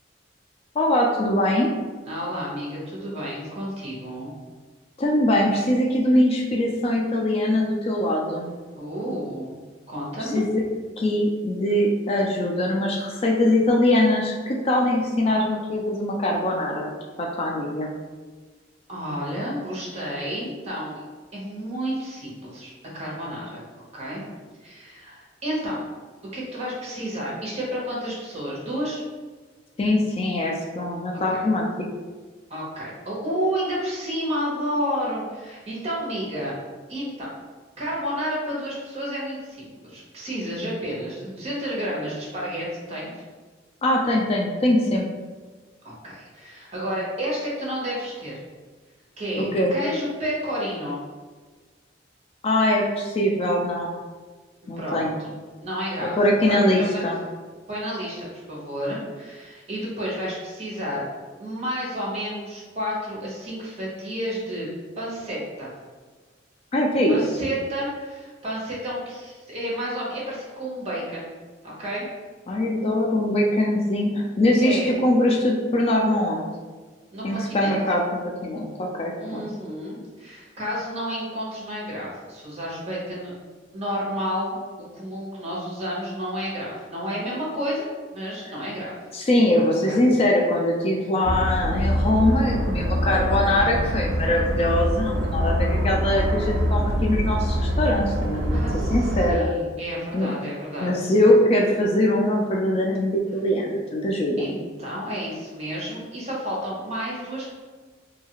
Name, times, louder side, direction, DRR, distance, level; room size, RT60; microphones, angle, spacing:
voice 1, 0.8-1.7 5.0-8.5 10.3-10.6 11.0-16.9 17.2-17.9 29.8-31.7 43.8-45.1 49.4-49.7 52.4-53.9 54.7-55.1 56.2-57.2 66.7-67.2 72.5-76.5 77.2-79.4 89.1-98.6 98.9-99.5 100.1-100.3 100.8-104.6, left 1 dB, 30° left, -1 dB, 0.3 m, -22 dB
voice 2, 2.0-4.3 8.8-9.6 9.9-10.4 18.9-21.0 21.3-23.6 23.9-24.2 24.6-25.9 26.3-29.0 31.3-31.4 32.5-36.5 36.9-37.3 37.8-43.1 45.8-48.4 49.2-51.0 54.8-55.3 55.6-56.2 56.5-57.0 57.7-61.0 61.4-64.7 65.0-65.7 67.1-71.3 71.6-72.1 74.6-74.9 77.1-77.8 79.2-83.3 83.7-88.9 89.9-90.0 98.5-99.0 99.3-100.9 104.4-107.5, equal, 35° right, -5 dB, 0.9 m, -31 dB
sound 1, 91.2-99.3, equal, 85° right, 0.5 m, -24 dB
2.7 x 2.4 x 2.9 m, 1.4 s
head